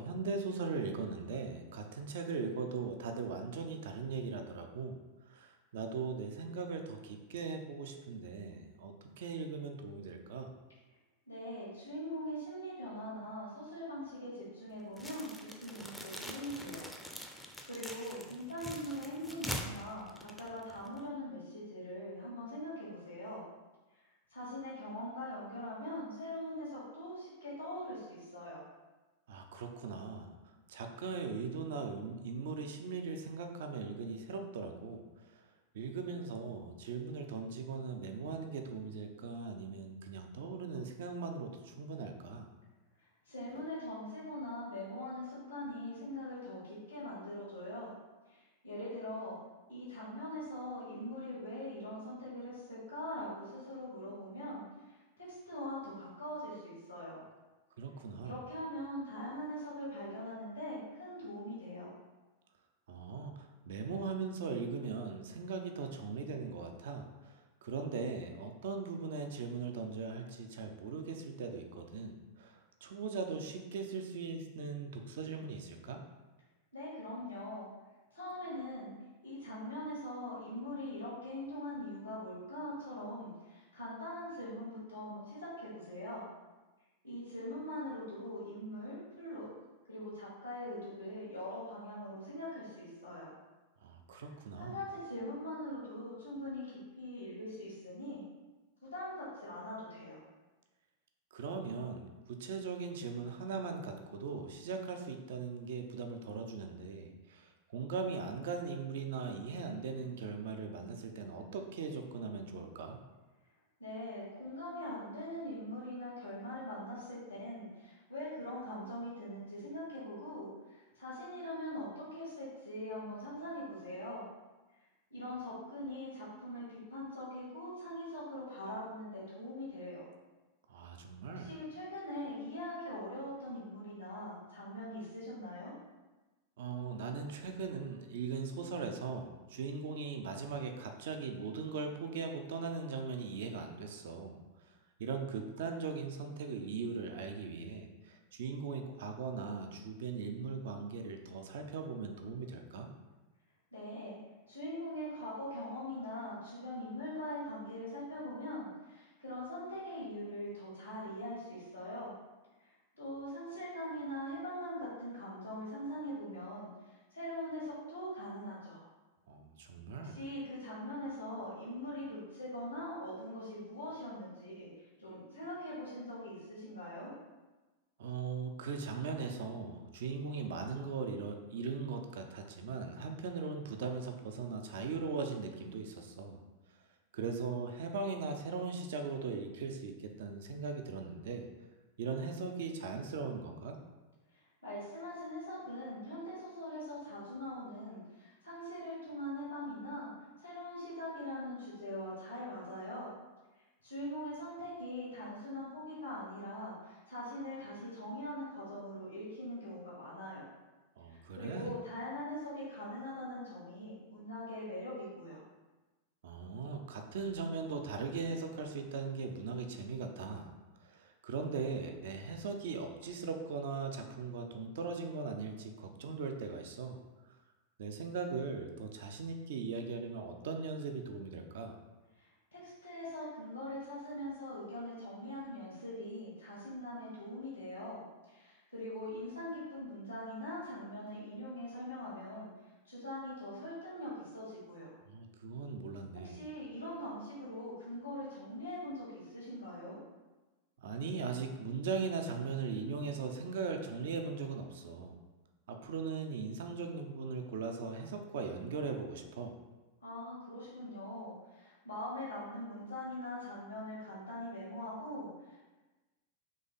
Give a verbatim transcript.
현대소설을 읽었는데 같은 책을 읽어도 다들 완전히 다른 얘기를 하더라고. 나도 내 생각을 더 깊게 해보고 싶은데 어떻게 읽으면 도움이 될까? 네, 주인공의 심리 변화나 서술 방식에 집중해보면 깊이 이해되기 쉬워요. 그리고 등장인물의 행동이나 작가가 담으려는 메시지를 한번 생각해보세요. 자신의 경험과 연결하면 새로운 해석도 쉽게 떠오를 수 있어요. 아, 그렇구나. 작가의 의도나 인- 인물의 심리를 생각하며 읽으니 새롭더라고. 읽으면서 질문을 던지거나 메모하는 게 도움이 될까? 아니면 그냥 떠오르는 생각만으로도 충분할까? 질문을 던지거나 메모하는 습관이 생각을 더 깊게 만들어줘요. 예를 들어, 이 장면에서 인물이 왜 이런 선택을 했을까라고 스스로 물어보면 텍스트와 더 가까워질 수 있어요. 그렇구나. 이렇게 하면 다양한 해석을 발견하는데 큰 도움이 돼요. 어, 메모하면서 읽으면 생각이 더 정리되는 것 같아. 그런데 어떤 부분에 질문을 던져야 할지 잘 모르겠을 때도 있거든. 초보자도 쉽게 쓸 수 있는 독서 질문이 있을까? 네, 그럼요. 처음에는 이 장면에서 인물이 이렇게 행동한 이유가 뭘까?처럼 간단한 질문부터 한번 시작해 보세요. 이 질문만으로도 인물, 플롯, 그리고 작가의 의도를 여러 방향으로 생각할 수 있어요. 아, 한 그렇구나. 가지 질문만으로도 충분히 깊이 읽을 수 있으니 부담 갖지 않아도 돼요. 그러면 구체적인 질문 하나만 갖고도 시작할 수 있다는 게 부담을 덜어주는데, 공감이 안 가는 인물이나 이해 안 되는 결말을 만났을 때는 어떻게 접근하면 좋을까? 네, 공감이 안 되는 인물이나 결말을 만났을 땐 왜 그런 감정이 드는지 생각해보고 자신이라면 어떻게 했을지 한번 상상해보세요. 이런 접근이 작품을 비판적이고 창의적으로 바라보는 데 도움이 돼요. 아, 정말? 혹시 최근에 이해하기 어려웠던 인물이나 장면이 있으셨나요? 어, 나는 최근 읽은 소설에서 주인공이 마지막에 갑자기 모든 걸 포기하고 떠나는 장면이 이해가 안 됐어. 이런 극단적인 선택의 이유를 알기 위해 주인공의 과거나 주변 인물 관계를 더 살펴보면 도움이 될까? 네, 주인공의 과거 경험이나 주변 인물과의 관계를 살펴보면 그런 선택의 이유를 더 잘 이해할 수 있어요. 또 상실감이나 해방감 같은 감정을 상상해 보면 새로운 해석도 가능하죠. 어, 정말? 혹시 그 장면에서 인물이 놓치거나 얻은 것이 무엇이었는지 좀 생각해 보신 적이 있으신가요? 어, 그 장면에서 주인공이 많은 걸 잃어, 잃은 것 같았지만 한편으론 부담에서 벗어나 자유로워진 느낌도 있었어. 그래서 해방이나 새로운 시작으로도 읽힐 수 있겠다는 생각이 들었는데, 이런 해석이 자연스러운 건가? 말씀하신 해석은 현대소설에서 자주 나오는 상실을 통한 해방이나 새로운 시작이라는 주제와 잘 맞아요. 주인공의 선택이 단순한 포기가 아니라 자신을 다시 정의하는 과정으로 읽히는 경우가 많아요. 어, 그래? 그리고 다양한 해석이 가능하다는 점이 문학의 매력이고요. 어, 같은 장면도 다르게 해석할 수 있다는 게 문학의 재미 같아. 그런데 내 해석이 억지스럽거나 작품과 동떨어진 건 아닐지 걱정될 때가 있어. 내 생각을 더 자신 있게 이야기하려면 어떤 연습이 도움이 될까? 텍스트에서 근거를 찾으면서 의견을 정리하는 연습이 자신감에 도움이 돼요. 그리고 인상 깊은 문장이나 장면을 인용해 설명하면 주장이 더 설득력 있어지고요. 어, 그건 몰랐네. 혹시 이런 방식으로 근거를 정리해 본 적이 있으신가요? 아니, 아직 문장이나 장면을 인용해서 생각을 정리해 본 적은 없어. 앞으로는 인상적인 부분을 골라서 해석과 연결해 보고 싶어. 아, 그러시군요. 마음에 남는 문장이나 장면을 간단히 메모하고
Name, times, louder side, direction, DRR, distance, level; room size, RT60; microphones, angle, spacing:
voice 1, 0.0-5.0 5.3-10.5 29.3-30.3 30.7-35.0 35.3-35.4 35.7-42.5 57.8-58.4 62.9-76.0 93.8-94.8 101.3-113.0 130.7-131.5 136.6-144.4 145.0-152.9 169.3-170.2 178.0-186.4 187.1-191.5 192.0-193.8 211.0-211.7 216.2-220.5 220.8-227.0 227.3-227.4 227.8-231.8 245.1-246.4 250.8-255.2 255.7-259.5, right 5 dB, 55° right, 5 dB, 0.5 m, -39 dB
voice 2, 11.3-16.9 17.3-23.4 24.0-24.1 24.3-28.6 43.2-47.9 48.3-49.4 49.7-57.2 58.2-61.9 76.7-77.7 78.1-78.9 79.2-86.3 87.0-89.5 89.9-93.3 94.6-96.7 97.0-98.2 98.9-100.2 113.8-124.2 125.1-130.1 131.3-135.7 153.7-154.2 154.5-162.1 162.6-162.7 163.0-168.8 170.0-174.7 175.0-177.1 194.3-200.1 200.4-203.1 203.8-210.5 211.1-215.4 232.2-238.0 238.3-242.5 242.8-244.9 246.2-250.0 260.0-265.6, left 1 dB, 85° left, -8 dB, 1.3 m, -42 dB
sound 1, 15.0-21.1, equal, ahead, 0.5 m, -44 dB
3.8 x 3.1 x 4.0 m, 1.2 s
figure-of-eight pair, 90°, 0 cm